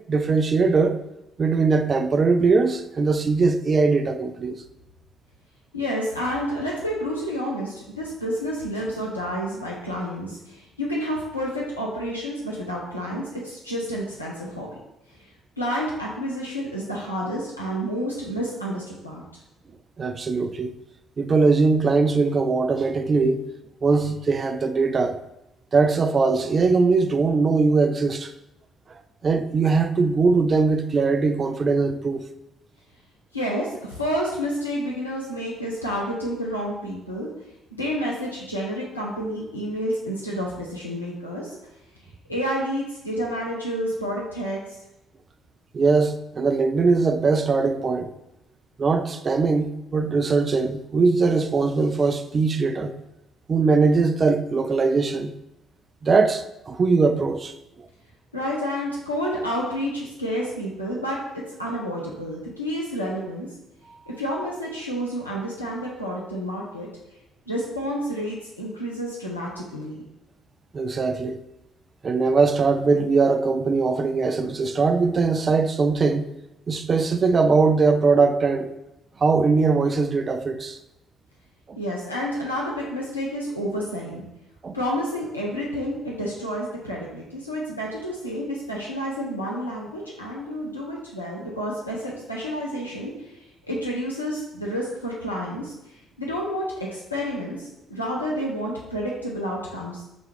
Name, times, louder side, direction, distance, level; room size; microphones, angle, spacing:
voice 1, 0.1-1.0 1.4-4.6 20.0-20.7 21.2-23.5 23.8-25.2 25.7-28.3 28.9-32.2 45.7-48.1 48.8-52.9 53.5-55.3 56.0-57.5 70.7-71.4 72.0-76.3 76.7-78.7 79.2-80.8 81.7-81.8 84.6-84.8, right 4 dB, 35° right, 0.3 m, -21 dB
voice 2, 5.7-14.7 15.6-19.2 33.3-37.3 37.8-41.6 42.3-44.6 58.3-63.5 64.1-66.9 67.5-70.0 81.8-84.2 84.7-95.7 96.2-100.0, equal, 85° left, 0.5 m, -29 dB
6.0 x 2.4 x 3.2 m
figure-of-eight pair, 45°, 0 cm